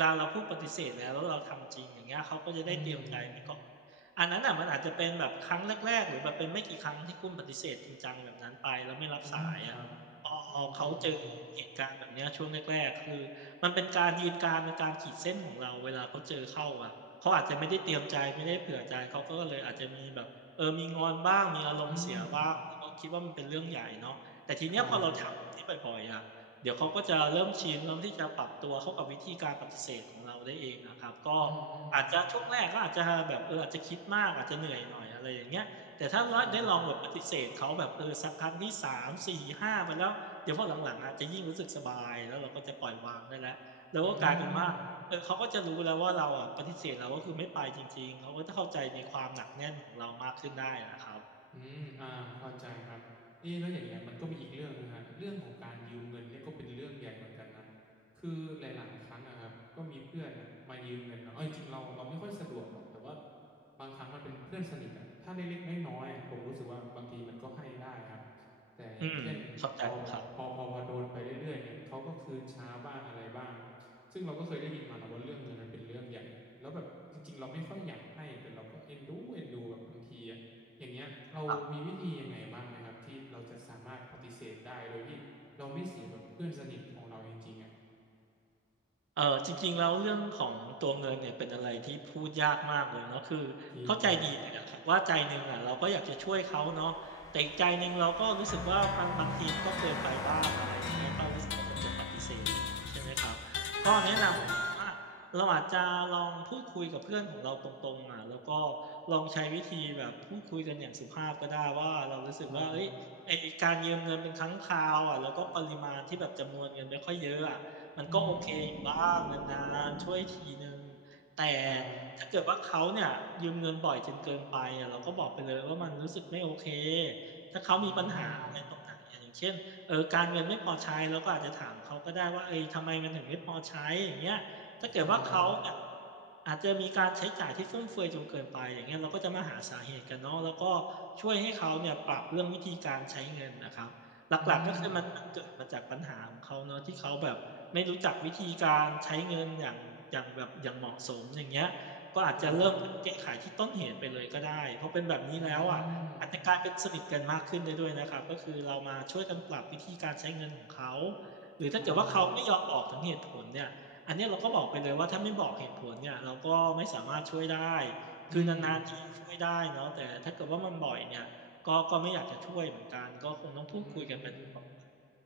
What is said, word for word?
เวลาเราพูดปฏิเสธแล้ว แล้วเราทำจริง อย่างเงี้ย เขาก็จะไอด้เตรียมใจไว้ก่อืม น อันนั้นน่ะมันอาจจะเป็นแบบครั้งแรก ๆ หรือแบบเป็นไม่กี่ครั้งที่คุณปฏิเสธจริงจังแบบนั้นไป แล้วไม่รับอืม สายอคะ รับ พออืเขาเจอม เหตุการณ์แบบเนี้ยช่วงแรก ๆ คือมันเป็นการยืนการ เป็นการขีดเส้นของเราเวลาเขาเจอเข้าอะ เขาอาจจะไม่ได้เตรียมใจ ไม่ได้เผื่อใจ เขาก็เลยอาจจะมีแบบ เออ มีงอนบ้าง มีอารมอืณ์เสียบ้าม ง เขาก็คิดว่ามันเป็นเรื่องใหญ่เนาะ แต่ทีเนี้ยพอเราครับ ทำแบบนี้บ่อย ๆ อะ เดี๋ยวเขาก็จะเริ่มชิน เริ่มที่จะปรับตัวเข้ากับวิธีการปฏิเสธของเราได้เองอะครับ ก็อือาจจะ ม ช่วงแรกก็อาจจะแบบ เออ อาจจะคิดมาก อาจจะเหนื่อยหน่อย อะไรอย่างเงี้ย แต่ถ้าล ได้ลครับ องแบบปฏิเสธเขาแบบ เออ สักครั้งที่ สามสี่ห้า ไปแล้ว เดี๋ยวพอหลัง ๆ อะจะยิ่งรู้สึกสบาย แล้วเราก็จะปล่อยวางได้แล้ว แล้วก็อืกลายเป็นว่า ม เออ เขาก็จะรู้แล้วว่าเราอะปฏิเสธเรา ก็คือไม่ไปจริง ๆ เขาก็จะเข้าใจในความหนักแน่นของเรามากขึ้นได้อะครับ อืม อา เข้าใจครับ เอ๊ แล้วอย่างเงี้ยมันก็มีอีกเรื่องหนึ่งครับ เรื่องของการยืมเงินเนี่ยก็เป็นเรื่องใหญ่เหมือนกันนะ คือหลาย ๆ ครั้งอะครับก็มีเพื่อนอะมายืมเงินเนาะ เอาจริง ๆ เรา เราไม่ค่อยสะดวกหรอก แต่ว่าบางครั้งมันเป็นเพื่อนสนิทอะ ถ้าเล็ก ๆ น้อย ๆ อะผมรู้สึกว่าบางทีมันก็ให้ได้ครับ แต่ออืม ย่างเช่น เข้าใจพอแบบ ครับ พอ พอ พอโดนไปเรื่อย ๆ เนี่ย เขาก็คืนช้าบ้างอะไรบ้าง ซึ่งเราก็เคยได้ยินมานะว่าเรื่องเงินมันเป็นเรื่องใหญ่ แล้วแบบจริง ๆ เราไม่ค่อยอยากให้ แต่เราก็เอ็นดู๊ ๆ แบบบางทีอะ อย่างเงี้ย เราครับ มีวิธียังไงบ้างไหมครับที่เราจะสามารถปฏิเสธได้ โดยที่เราไม่เสียแบบเพื่อนสนิทของเราจริง ๆ อะ? เอ่อ จริง ๆ แล้วเรื่องของตัวเงินเนี่ยเป็นอะไรที่พูดยากมากเลยเนาะ คือเข้จริงาใจดีเลยอะครับว่าใจหนึ่งอะเราก็อยากจะช่วยเขาเนาะ แต่อีกใจหนึ่งเราก็รู้สึกว่าบาง บางทีมันก็เกินไปบ้าง อะไรอย่างเงี้ย ก็รู้สึกว่าควรจะปฏิเสธ ใช่ไหมครับ ก็แนะนำนะครับว่า เราอาจจะลองพูดคุยกับเพื่อนของเราตรง ๆ อะ แล้วก็ลองใช้วิธีแบบพูดคุยกันอย่างสุภาพก็ได้ว่า เรารู้สึกว่า เฮ้ย ครับ ไอ้การยืมเงินเป็นครั้งคราวอะ แล้วก็ปริมาณที่แบบจำนวนเงินไม่ค่อยเยอะอะ มันอืก็โอเคอยู่บ้าง ม นาน ๆ ช่วยทีหนึ่ง แต่ครับ ถ้าเกิดว่าเขาเนี่ยยืมเงินบ่อยจนเกินไปอะ เราก็บอกไปเลยว่ามันรู้สึกไม่โอเค ถ้าเขาอืมีปัญหาอะไรม ตรงไหนอะ อย่างเช่น เอ่อ การเงินไม่พอใช้ เราก็อาจจะถามเขาก็ได้ว่า เฮ้ย ทำไมมันถึงไม่พอใช้ อย่างเงี้ย ถ้าเกิดว่าเขาครับ เนี่ยอาจจะมีการใช้จ่ายที่ฟุ่มเฟือยจนเกินไป อย่างเงี้ย เราก็จะมาหาสาเหตุกันเนาะ แล้วก็ช่วยให้เขาเนี่ยปรับเรื่องวิธีการใช้เงินน่ะครับ หอืลัก ๆ ก็คือมัน มันม เกิดมาจากปัญหาของเขาเนาะ ที่เขาแบบไม่รู้จักวิธีการใช้เงินอย่าง อย่างแบบ อย่างเหมาะสม อย่างเงี้ย ก็อาจจะเริ่มครับ จากแก้ไขที่ต้นเหตุไปเลยก็ได้ พอเป็นแบบนี้อืแล้วอะ อาจจะกลายม เป็นสนิทกันมากขึ้นได้ด้วยนะครับ ก็คือเรามาช่วยกันปรับวิธีการใช้เงินของเขา หรือถ้าคเรกิดว่าเขาไม่ยอมบ บอกถึงเหตุผลเนี่ย อันเนี้ยเราก็บอกไปเลยว่า ถ้าไม่บอกเหตุผลเนี่ย เราก็ไม่สามารถช่วยได้ อืคือนาน ๆ ทีม ช่วยได้เนาะ แต่ถ้าเกิดว่ามันบ่อยเนี่ย ก็ ก็ไม่อยากจะช่วยเหมือนกัน ก็คงต้องอพืูดคุยกันไปตรง ๆ อะ ืม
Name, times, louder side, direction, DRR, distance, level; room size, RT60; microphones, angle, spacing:
voice 1, 0.0-3.6 4.2-9.8 10.2-16.9 17.2-20.3 20.6-24.2 24.5-25.3 25.7-26.2 26.6-31.5 31.9-40.1 40.5-42.5 42.8-43.6 43.9-44.7 45.1-51.2 69.0-69.4 69.8-69.9 81.5-81.6 89.2-104.4 104.7-104.9 105.3-112.9 113.3-121.0 121.4-121.8 122.3-127.2 127.6-128.6 128.9-135.7 136.5-143.9 144.3-145.0 145.3-147.4 147.7-152.8 153.0-155.8 156.4-161.1 161.6-163.7 164.1-167.9 168.3-168.8 169.3-171.3 171.6-174.2, right 5 dB, 80° right, 8 dB, 0.4 m, -34 dB
voice 2, 2.6-3.2 9.2-9.9 10.5-11.4 21.9-22.4 24.7-25.0 31.4-32.1 36.4-36.7 44.0-44.8 51.5-53.0 53.4-57.6 58.1-59.5 59.7-63.2 63.8-68.2 68.8-70.1 70.4-76.3 76.6-76.8 77.1-80.4 80.8-85.2 85.6-87.7 93.7-94.2 100.8-101.4 103.8-104.5 112.4-112.8 118.0-118.5 121.6-122.0 127.7-128.5 134.8-135.3 144.4-145.0 152.4-152.6 155.3-156.3 161.8-162.1 168.3-168.8 173.7-174.6, equal, 5° right, -6 dB, 2.6 m, -44 dB
sound 1, 96.5-103.3, left 2 dB, 20° left, 0.5 m, -43 dB
sound 2, 98.5-104.8, left 4 dB, 90° left, 0.5 m, -37 dB
sound 3, 117.9-120.5, left 1 dB, 55° left, 0.8 m, -45 dB
18.0 x 10.5 x 2.3 m, 2.7 s
head